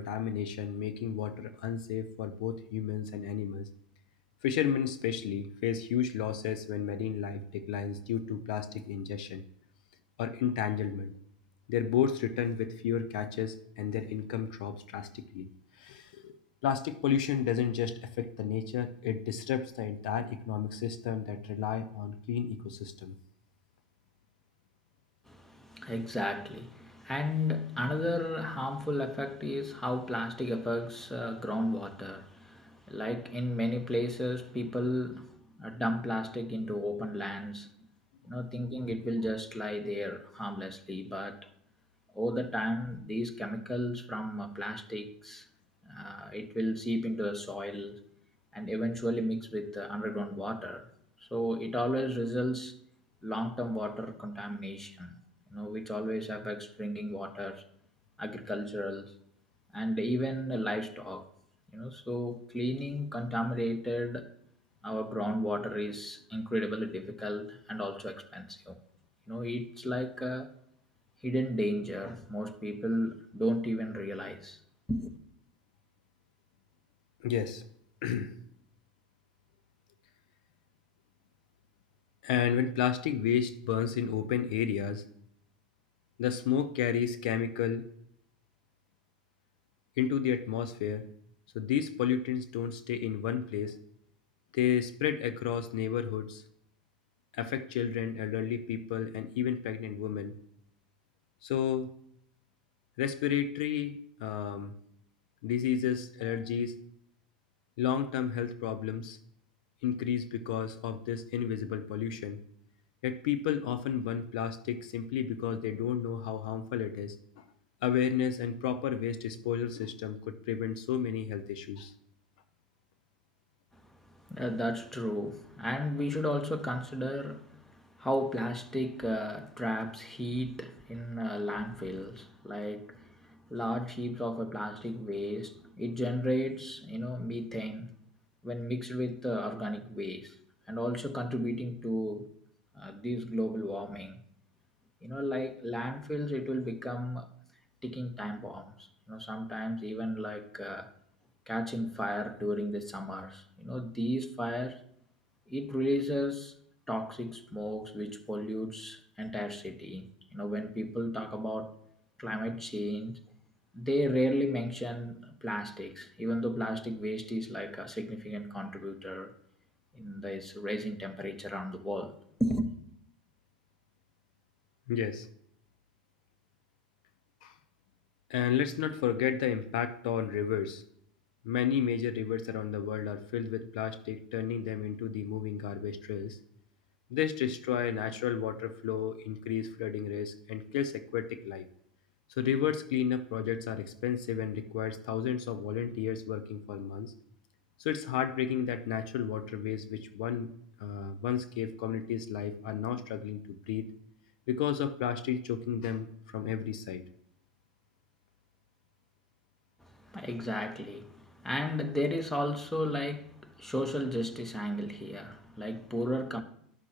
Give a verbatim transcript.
Contamination, making water unsafe for both humans and animals. Fishermen, especially, face huge losses when marine life declines due to plastic ingestion or entanglement. Their boats return with fewer catches and their income drops drastically. Plastic pollution doesn't just affect the nature, it disrupts the entire economic system that rely on clean ecosystem. Exactly. And another harmful effect is how plastic affects uh, groundwater. Like in many places, people uh, dump plastic into open lands, you know, thinking it will just lie there harmlessly. But over the time, these chemicals from uh, plastics, uh, it will seep into the soil and eventually mix with the underground water. So it always results long-term water contamination, you know, which always affects drinking water, agricultural, and even the livestock. You know, so cleaning contaminated our groundwater is incredibly difficult and also expensive. You know, it's like a hidden danger most people don't even realize. Yes. And when plastic waste burns in open areas, the smoke carries chemical into the atmosphere. So these pollutants don't stay in one place, they spread across neighborhoods, affect children, elderly people, and even pregnant women. So, respiratory um, diseases, allergies, long term health problems increase because of this invisible pollution. Yet, people often burn plastic simply because they don't know how harmful it is. Awareness and proper waste disposal system could prevent so many health issues. Uh, that's true. And we should also consider how plastic uh, traps heat in uh, landfills, like large heaps of a plastic waste. It generates, you know, methane when mixed with uh, organic waste, and also contributing to uh, this global warming. You know, like landfills, it will become ticking time bombs. You know, sometimes even like uh, catching fire during the summers. You know, these fires, it releases toxic smokes which pollutes entire city. You know, when people talk about climate change, they rarely mention plastics, even though plastic waste is like a significant contributor in this raising temperature around the world. Yes. And let's not forget the impact on rivers. Many major rivers around the world are filled with plastic, turning them into the moving garbage trails. This destroys natural water flow, increase flooding risk, and kills aquatic life. So rivers cleanup projects are expensive and requires thousands of volunteers working for months. So it's heartbreaking that natural waterways, which one uh, once gave communities life, are now struggling to breathe because of plastic choking them from every side. Exactly. And there is also like social justice angle here. Like poorer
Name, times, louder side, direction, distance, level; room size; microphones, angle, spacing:
voice 1, 0.0-3.7 4.4-9.4 10.2-11.1 11.7-15.5 15.8-16.3 16.6-23.1 31.2-31.3 38.9-39.0 77.2-77.6 78.0-78.4 82.2-85.0 86.2-87.8 90.0-91.1 91.5-93.8 94.5-96.4 97.3-100.3 101.4-101.9 103.0-104.7 105.4-106.7 107.8-109.2 109.8-112.4 113.0-117.4 117.8-121.9 174.9-175.3 177.4-177.5 178.3-180.8 181.4-186.4 187.1-191.6 192.4-197.1 197.8-200.5 200.8-203.9 204.5-207.0, left 9 dB, 65° left, 0.6 m, -32 dB
voice 2, 25.3-37.7 38.2-41.5 42.1-45.5 45.8-48.0 48.5-50.9 51.2-52.8 53.2-55.1 55.5-57.6 58.2-59.1 59.7-61.3 61.7-64.3 64.8-68.8 69.3-70.5 71.2-74.6 74.9-75.1 124.2-137.9 138.4-140.3 140.7-142.3 142.7-144.2 145.0-147.3 147.8-150.9 151.5-154.8 155.5-156.5 156.9-160.1 160.3-161.7 162.2-163.2 163.7-169.3 169.9-172.1 172.4-172.7 209.8-216.4, equal, 5° left, 1.2 m, -34 dB
12.5 x 6.0 x 2.9 m
hypercardioid pair, 85°, 5 cm